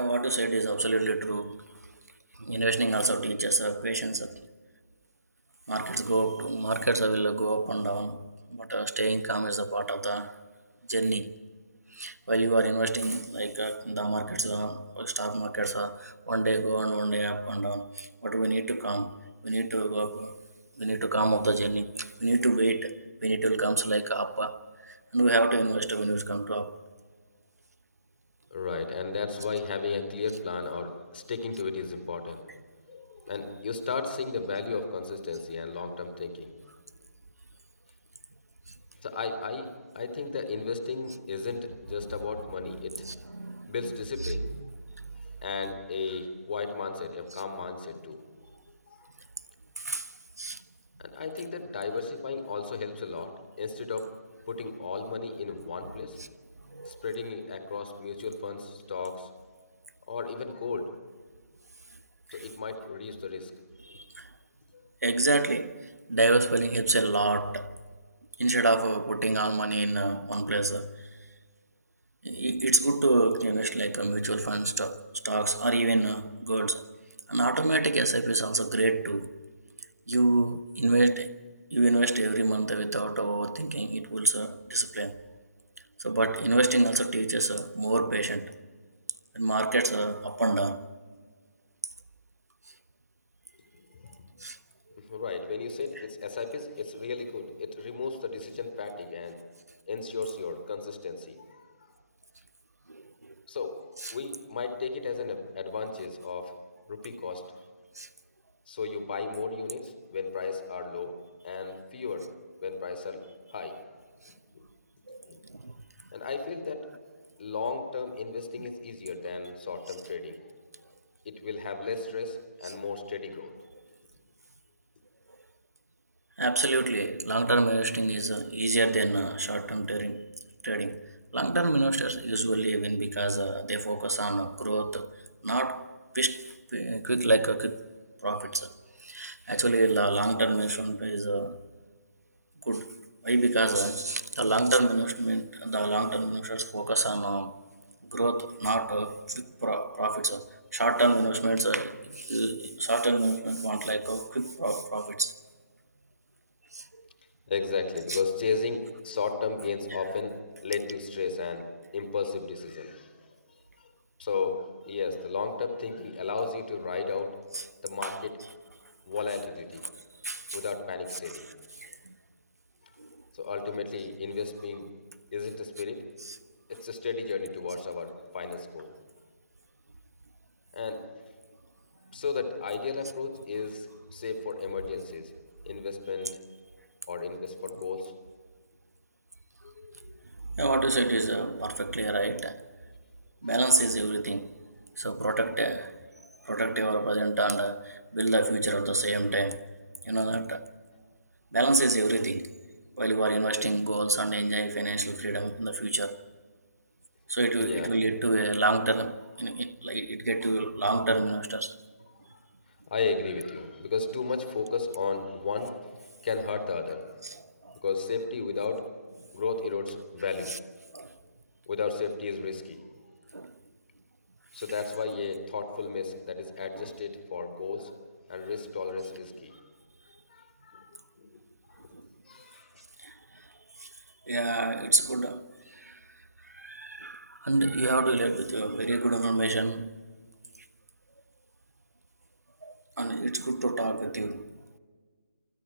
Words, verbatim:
What you said is absolutely true. Investing also teaches uh, patience. Markets go up, markets will go up and down, but uh, staying calm is a part of the journey. While you are investing, like uh, the markets, uh, stock markets, uh, one day go and one day up and down. But we need to calm. We need to go. We need to calm up the journey. We need to wait. We need to comes like up, uh, and we have to invest when it comes to up. Right, and that's why having a clear plan or sticking to it is important. And you start seeing the value of consistency and long term thinking. So I, I I think that investing isn't just about money. It builds discipline and a quiet mindset, a calm mindset too. And I think that diversifying also helps a lot. Instead of putting all money in one place, spreading it across mutual funds, stocks, or even gold, so it might reduce the risk. Exactly. Diverse spelling helps a lot. Instead of uh, putting all money in uh, one place, uh, i- it's good to invest like a mutual fund stock, stocks or even uh, goods. An automatic S I P is also great too. You invest you invest every month without overthinking. It builds a discipline. So, but investing also teaches uh, more patient. And markets are up and down. Right. When you said it's S I Ps, it's really good. It removes the decision fatigue and ensures your consistency. So we might take it as an advantage of rupee cost. So you buy more units when prices are low and fewer when prices are high. And I feel that long term investing is easier than short term trading. It will have less stress and more steady growth. Absolutely, long-term investing is uh, easier than uh, short-term trading. Trading. Long-term investors usually win because uh, they focus on uh, growth, not quick, quick like uh, quick profits. Actually, the long-term investment is uh, good. Why? Because uh, the long-term investment, the long-term investors focus on uh, growth, not uh, quick pro- profits. Short-term investments, uh, uh, short-term investment want like uh, quick pro- profits. Exactly, because chasing short term gains often lead to stress and impulsive decision. So, yes, the long term thinking allows you to ride out the market volatility without panic selling. So, ultimately, investing isn't a spirit, it's a steady journey towards our finance goal. And so, that ideal approach is save for emergencies, investment, or invest for goals. Yeah, what you said is uh, perfectly right. Balance is everything. So protect, uh, protect your present and uh, build the future at the same time. You know that uh, balance is everything. While you are investing goals and enjoy financial freedom in the future, so it will it Yeah, will lead to a long term. Like it get to long term investors. I agree with you because too much focus on one can hurt the other. Because safety without growth erodes value. Without safety is risky. So that's why a thoughtful mix that is adjusted for goals and risk tolerance is key. Yeah, it's good. And you have to relate with your very good information, and it's good to talk with you.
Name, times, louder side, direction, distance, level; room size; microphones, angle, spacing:
voice 1, 0.0-1.7 2.4-4.4 5.7-10.4 10.9-11.4 11.9-19.2 19.4-20.3 20.8-26.8 43.0-43.9 44.2-45.0 49.8-50.1 50.4-50.6 56.7-57.0 62.3-62.4 63.9-64.3 65.0-65.8 66.1-67.8 68.4-70.9 72.2-76.9 77.3-79.3 80.1-81.4 81.7-85.2 86.0-88.5 89.3-90.9 94.4-94.6 102.9-103.3 104.0-104.2 107.9-108.1 115.1-115.2 115.5-115.7 126.4-130.3 130.6-135.1 135.4-137.8 138.2-138.7 139.0-141.6 142.6-142.9 143.2-147.6 148.0-150.5 150.7-155.3 156.7-156.9 158.1-158.2 167.5-167.6 168.0-168.2 170.2-170.6 171.8-172.1 173.0-173.1 176.3-176.4 190.6-192.7 193.4-194.6 195.0-196.0 196.4-199.7 200.0-200.7 201.5-202.5 203.0-206.2 207.3-211.8 217.2-217.8 220.5-220.6 220.9-221.2 223.3-223.5 231.9-232.1 233.0-233.1 233.8-233.9 234.2-236.0 236.5-240.0 242.6-244.5, right 2 dB, 70° right, 1.5 m, -27 dB
voice 2, 28.5-32.4 32.9-36.5 39.0-39.7 39.9-43.0 43.7-44.5 45.4-48.2 48.9-49.0 51.0-53.3 53.6-54.1 54.5-56.2 56.9-59.3 60.1-60.9 62.3-64.0 64.7-64.8 93.9-94.1 95.1-99.4 99.9-101.7 103.5-103.8 104.1-106.5 106.9-107.5 108.7-111.2 111.4-112.3 112.6-113.2 113.5-113.8 114.5-114.6 115.3-115.4 116.1-116.9 117.4-120.4 121.3-123.6 157.5-160.4 160.6-163.1 164.2-167.3 167.8-168.3 169.1-169.8 170.5-171.5 173.3-174.9 175.3-176.0 176.7-178.9 180.7-181.2 182.1-185.3 185.6-186.3 187.1-188.1 189.6-190.2 193.4-193.6 207.6-207.9 212.9-215.8 216.2-217.2 217.8-218.8 219.3-220.5 221.7-222.8 224.5-228.0 228.3-229.6 230.3-231.4 231.8-231.9 232.3-232.7, left 4 dB, 40° left, 3.5 m, -34 dB
27.5 x 25.0 x 4.6 m
figure-of-eight pair, 150°, 9 cm